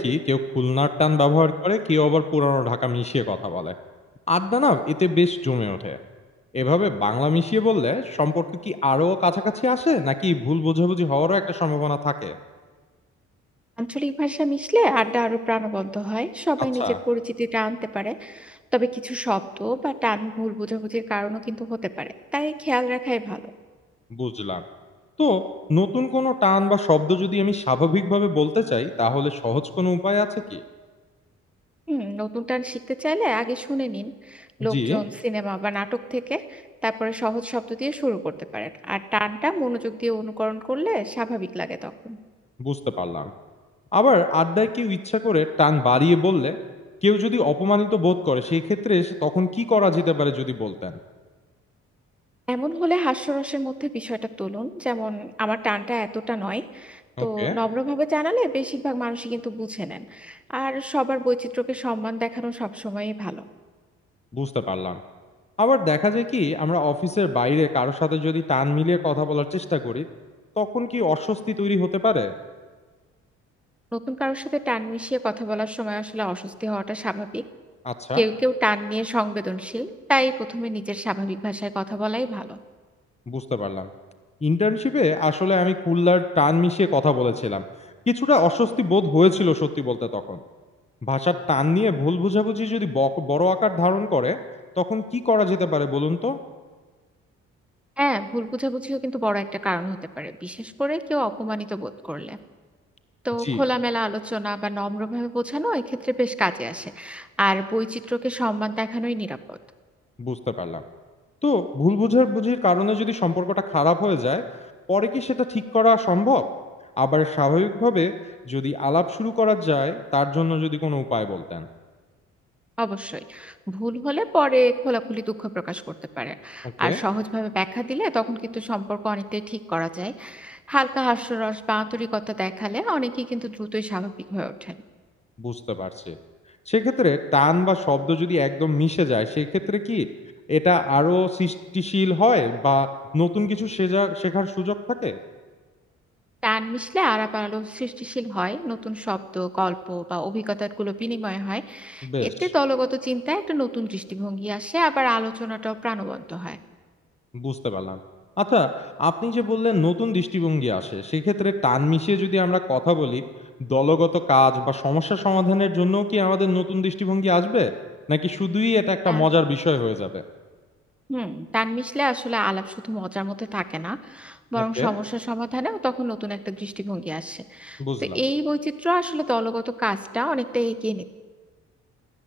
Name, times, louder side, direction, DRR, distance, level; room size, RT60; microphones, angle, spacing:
voice 1, 0.0-3.7 4.3-6.0 6.5-12.4 16.8-17.0 24.1-24.6 25.2-25.4 25.7-30.6 34.7-35.0 42.6-43.3 43.9-46.6 47.0-51.0 57.2-57.6 64.3-65.0 65.6-70.1 70.6-72.3 77.8-78.2 83.3-83.9 84.4-87.6 88.1-90.4 91.0-94.4 94.8-96.4 103.4-103.6 110.2-110.8 111.4-114.4 114.9-116.4 117.0-118.1 118.5-121.7 126.8-127.0 135.4-136.2 136.7-140.1 140.5-142.9 143.1-144.7 145.0-145.2 152.0-152.5 157.3-158.0 158.4-163.2 163.6-167.7 168.1-170.2 174.7-174.9 177.8-178.2, left 3 dB, 20° left, 11 dB, 1.2 m, -22 dB
voice 2, 13.8-23.4 31.9-42.2 52.5-63.4 73.9-77.4 78.1-82.6 98.0-102.4 103.2-109.6 122.8-134.7 146.4-156.6 169.1-169.2 171.1-181.1, equal, 5° right, 11 dB, 1.3 m, -26 dB
17.5 x 16.0 x 9.4 m, 1.4 s
cardioid pair, 75°, 30 cm